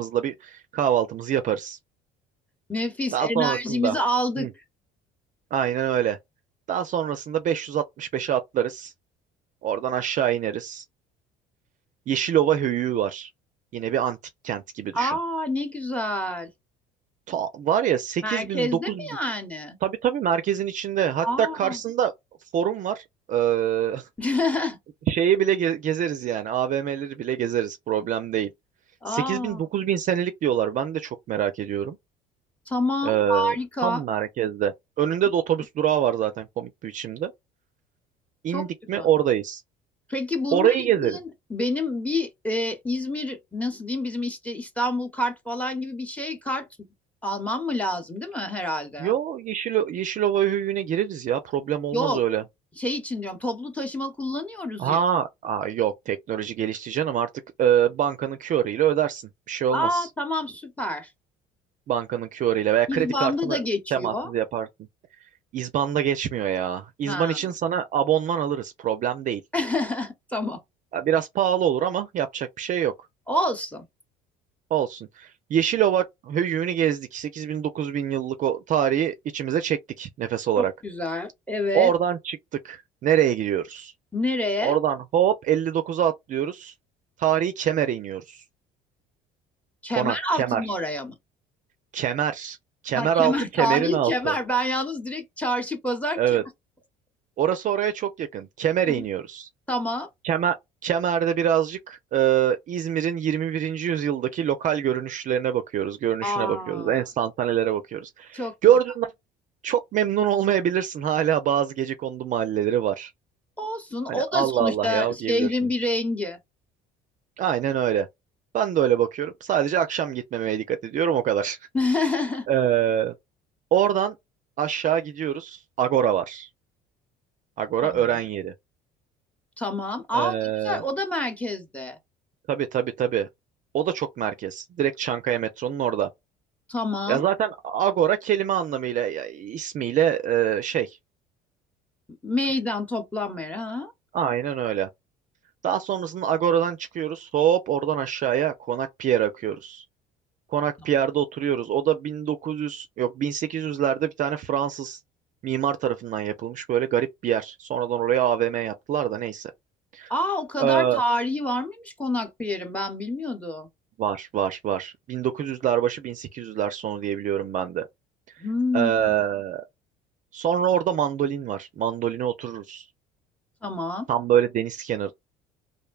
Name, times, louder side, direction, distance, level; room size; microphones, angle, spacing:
voice 1, 0.0-1.8 3.1-4.0 4.4-4.5 5.5-6.2 6.7-8.9 9.6-10.8 12.1-13.3 13.7-14.2 14.4-15.2 17.3-19.0 19.8-22.1 22.5-24.1 25.1-28.5 29.1-32.0 33.0-33.6 33.8-37.3 38.4-39.6 40.5-41.2 49.0-52.4 54.8-57.3 57.6-60.1 61.9-63.6 63.9-64.7 65.5-69.4 70.9-72.9 74.7-80.7 81.7-82.4 82.6-83.9 84.6-86.7 87.2-88.4 90.0-90.6 91.9-92.6 92.8-94.3 96.2-96.4 97.4-99.5 100.2-100.6 100.8-109.1 109.6-113.1 114.1-115.5 117.4-118.1 118.5-121.6 122.5-123.1 123.7-124.2 124.6-126.5 127.6-128.5 130.1-130.8 132.5-133.3 133.7-136.1 137.1-141.0 144.1-144.9 145.6-149.8 150.5-155.0 155.4-159.5 159.9-160.1 160.6-161.0 164.0-167.8 168.7-169.6 170.3-172.8 174.1-175.1, right 10 dB, 45° right, 0.4 m, -25 dB
voice 2, 2.7-4.5 14.9-16.5 18.2-19.8 21.2-21.8 24.2-24.8 29.0-29.6 32.7-34.0 38.5-39.1 40.1-40.9 41.1-41.2 41.5-46.7 47.2-49.1 51.9-52.2 52.8-55.0 59.7-61.1 62.9-64.3 67.0-67.4 69.5-70.6 73.3-73.9 80.6-81.9 84.1-84.8 89.8-91.1 92.9-96.4 98.8-99.0 99.7-100.1 106.2-107.0 108.3-108.8 113.6-116.4 121.7-122.5 127.9-128.1 129.6-130.3 130.6-132.0 136.7-137.2 142.2-143.9 160.1-163.7 168.4-169.2 173.6-174.1, left 1 dB, 10° left, 0.8 m, -27 dB
2.6 x 2.1 x 2.3 m
supercardioid pair, 90°, 18 cm